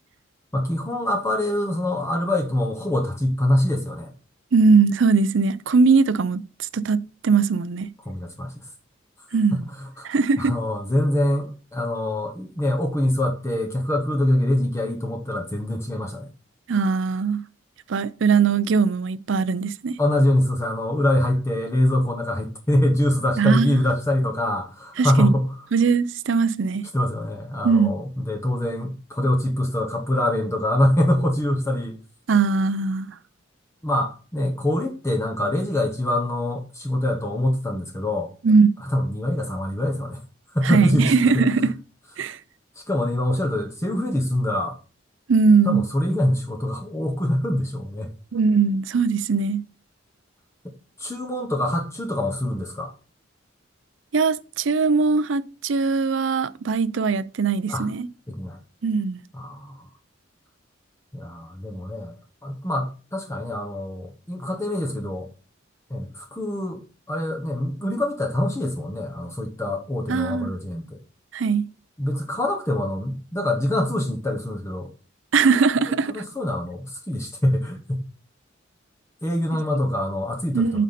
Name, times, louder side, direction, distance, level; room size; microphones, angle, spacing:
voice 1, 0.5-4.1 8.1-8.6 9.5-10.1 10.4-16.3 20.0-25.5 26.9-32.0 33.8-38.3 38.9-40.2 40.5-41.4 42.9-44.8 45.6-48.1 51.0-52.9 57.7-57.9 58.3-58.6 59.3-59.8 61.1-62.1 62.4-65.3 65.9-66.8 67.1-71.0 72.0-74.9 76.1-78.1 79.2-80.8, left 1 dB, 15° left, 1.0 m, -24 dB
voice 2, 4.5-7.9 9.3-9.7 10.0-10.6 16.7-17.4 17.9-20.0 23.4-23.9 25.0-25.3 25.7-26.9 27.6-28.0 32.3-33.1 38.4-38.7 40.6-41.7 42.2-42.4 45.3-45.8 48.3-49.6 54.1-58.1 58.8-59.2 70.1-70.5 71.3-71.7 75.3-76.2 80.5-80.8, right 5 dB, 75° right, 0.5 m, -20 dB
8.3 x 5.3 x 4.2 m
head